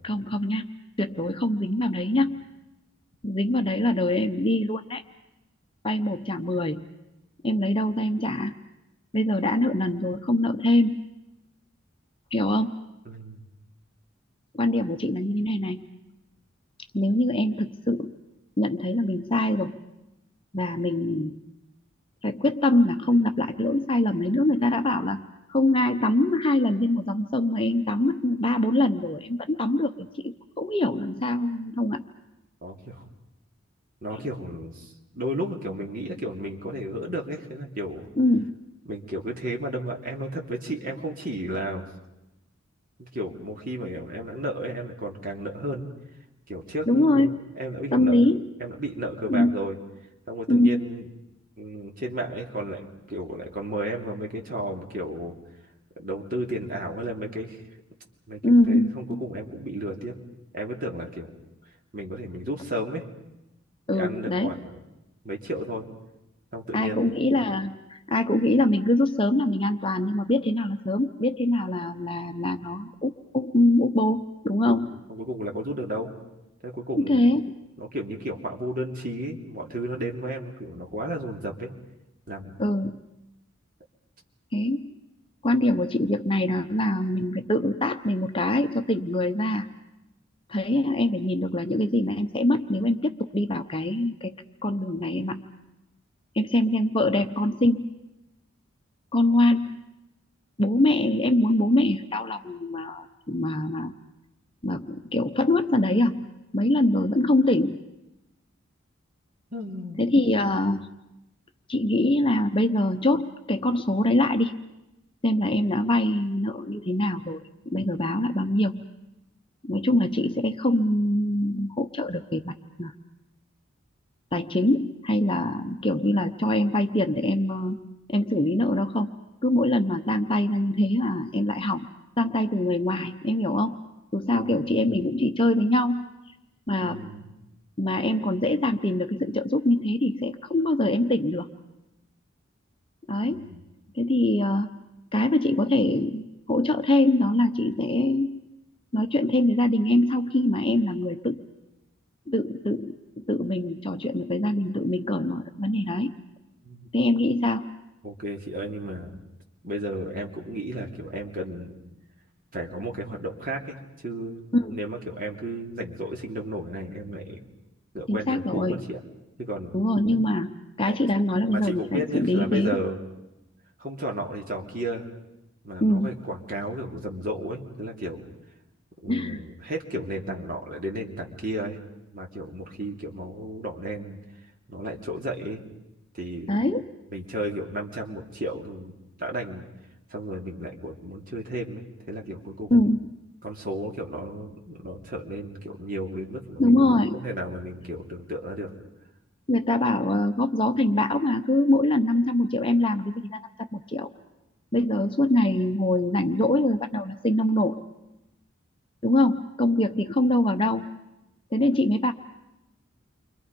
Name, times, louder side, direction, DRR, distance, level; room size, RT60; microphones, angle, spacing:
voice 1, 0.0-0.6 1.0-2.4 3.2-5.0 5.8-6.9 7.4-8.5 9.1-11.0 12.3-12.7 14.5-15.9 16.9-18.1 18.6-19.8 20.5-21.4 22.2-25.2 25.5-32.0 34.1-34.2 38.2-38.6 46.9-47.4 47.9-48.5 49.3-49.6 50.5-50.8 58.4-59.2 63.9-64.6 66.7-74.9 77.0-77.5 82.6-83.0 84.5-84.9 85.4-89.7 90.5-94.4 94.6-95.5 96.4-97.9 99.1-99.8 100.6-103.9 104.6-107.8 110.0-110.9 111.7-114.6 115.2-118.8 119.6-122.5 122.8-122.9 124.3-129.1 129.4-131.9 132.2-133.8 134.1-136.0 136.7-137.1 137.8-141.5 143.1-143.5 143.9-144.7 145.1-148.4 148.9-151.4 152.3-153.0 153.3-156.1 156.9-157.7 164.5-164.7 168.1-168.8 169.7-172.8 175.8-176.2 179.1-179.4 186.5-186.8 192.7-193.1 196.6-197.2 199.5-204.1 204.7-207.8 209.0-210.9 211.5-212.1, left 1 dB, 25° left, 8 dB, 0.9 m, -24 dB
voice 2, 13.0-13.4 32.6-33.1 34.0-38.1 38.9-41.9 43.0-45.9 46.5-48.2 48.6-49.8 50.3-51.0 51.6-55.3 56.0-57.6 58.3-58.4 58.7-60.2 60.5-61.3 61.9-63.0 63.9-64.7 65.2-65.9 66.5-67.1 74.7-74.8 75.1-76.1 76.6-77.2 77.8-81.7 82.3-82.6 109.5-110.5 134.3-134.7 136.8-137.3 143.3-143.6 156.6-156.9 158.0-159.2 159.6-161.8 162.5-163.8 164.0-164.4 164.7-167.4 167.9-169.0 169.4-169.8 170.9-171.0 171.5-173.0 173.8-175.1 175.6-178.3 179.0-181.8 182.1-184.2 184.7-185.6 186.1-186.6 187.1-188.9 189.2-189.6 190.1-192.8 193.4-196.7 197.1-198.7, right 1 dB, 45° right, 2 dB, 2.9 m, -33 dB
30.0 x 25.0 x 5.3 m, 0.90 s
head